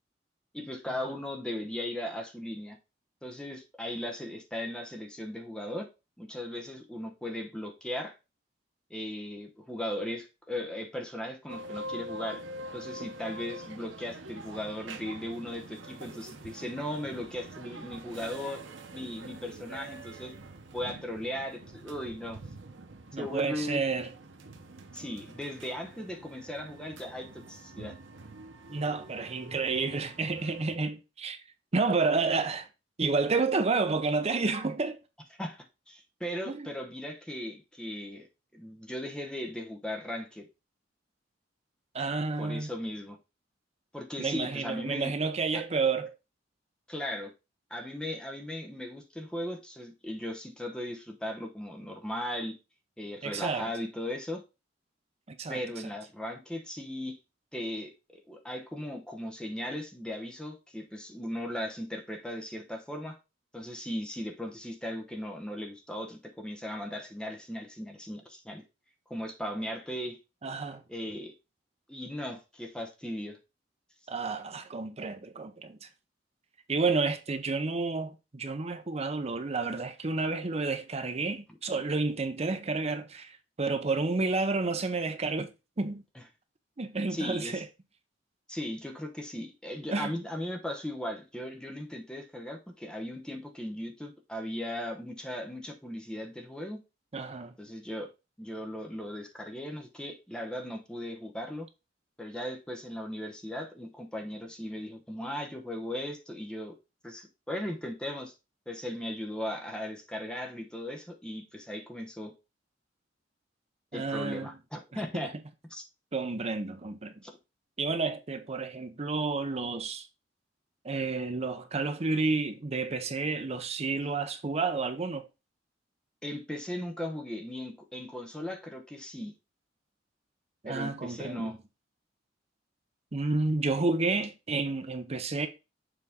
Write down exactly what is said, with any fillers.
y pues cada uno debería ir a, a su línea. Entonces ahí la, se- está en la selección de jugador. Muchas veces uno puede bloquear eh, jugadores, eh, eh, personajes con los que no quiere jugar. Entonces, si tal vez bloqueaste el jugador de, de uno de tu equipo, entonces te dice, no, me bloqueaste mi, mi jugador, mi, mi personaje, entonces voy a trolear. Entonces, uy, no. Se No puede vuelve, ser. sí, desde antes de comenzar a jugar ya hay toxicidad. No, pero es increíble. No, pero ah, ah, igual te gusta el juego porque no te has ido. Pero, pero mira que, que yo dejé de, de jugar Ranked por Ah, eso mismo. Porque me sí, pues a imagino, mí me me, imagino que ahí es peor. claro, a mí me, a mí me, me gusta el juego, entonces eh, yo sí trato de disfrutarlo como normal, eh, Exacto, relajado y todo eso, exacto, pero en exacto. las ranked sí te, hay como, como señales de aviso que pues uno las interpreta de cierta forma. Entonces, si, si de pronto hiciste algo que no, no le gustó a otro, te comienzan a mandar señales, señales, señales, señales, señales, como spamearte, Ajá. eh, y no, qué fastidio. Ah, comprendo, comprendo. Y bueno, este, yo no, yo no he jugado LOL. La verdad es que una vez lo descargué, so- lo intenté descargar, pero por un milagro no se me descargó. Sí, es, Entonces, Sí, yo creo que sí. Eh, yo- a mí, a mí me pasó igual. Yo, yo lo intenté descargar porque había un tiempo que en YouTube había mucha, mucha publicidad del juego. ajá. Entonces yo, yo lo, lo descargué, no sé qué. La verdad no pude jugarlo, pero ya después en la universidad un compañero sí me dijo como, ah, yo juego esto. Y yo, pues bueno, intentemos. Pues él me ayudó a, a descargarlo y todo eso. Y pues ahí comenzó el Ah, problema. comprendo, comprendo. Y bueno, este, por ejemplo, los, eh, los Call of Duty de P C, ¿los sí lo has jugado alguno? En P C nunca jugué, ni en, en consola creo que sí, pero Ah, en P C comprendo. no. Mm, yo jugué en, en P C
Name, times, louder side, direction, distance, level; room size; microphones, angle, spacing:
voice 1, 0.5-2.8 3.2-5.9 6.2-8.2 8.9-12.4 12.7-18.6 18.9-20.3 20.7-22.4 23.2-23.8 24.9-27.9 35.4-38.3 38.5-40.5 42.4-43.2 43.9-45.1 45.5-45.6 46.9-47.3 47.7-52.5 53.0-54.4 55.5-57.2 57.5-63.2 63.5-68.6 69.1-70.2 70.9-71.3 71.9-73.4 87.1-87.6 88.5-96.8 97.6-98.1 98.4-101.7 102.2-106.7 107.0-108.3 108.7-112.3 113.9-115.3 115.7-115.8 117.2-117.4 126.2-129.3 130.7-131.6, left 1 dB, 5° left, 1.0 m, -37 dB
sound 1, 11.5-30.8, right 1 dB, 80° right, 0.9 m, -45 dB
voice 2, 23.1-24.1 28.7-31.4 31.7-32.7 33.0-35.0 36.5-36.7 41.9-42.7 44.2-46.1 53.2-53.7 55.3-55.6 70.4-70.8 74.1-75.8 76.7-85.5 85.8-86.0 86.8-87.7 89.9-90.1 97.1-97.5 113.9-114.5 115.1-115.3 116.1-117.2 117.8-120.1 120.8-125.2 130.6-131.5 133.1-135.5, right 3 dB, 35° right, 0.7 m, -30 dB
7.0 x 4.1 x 3.6 m
head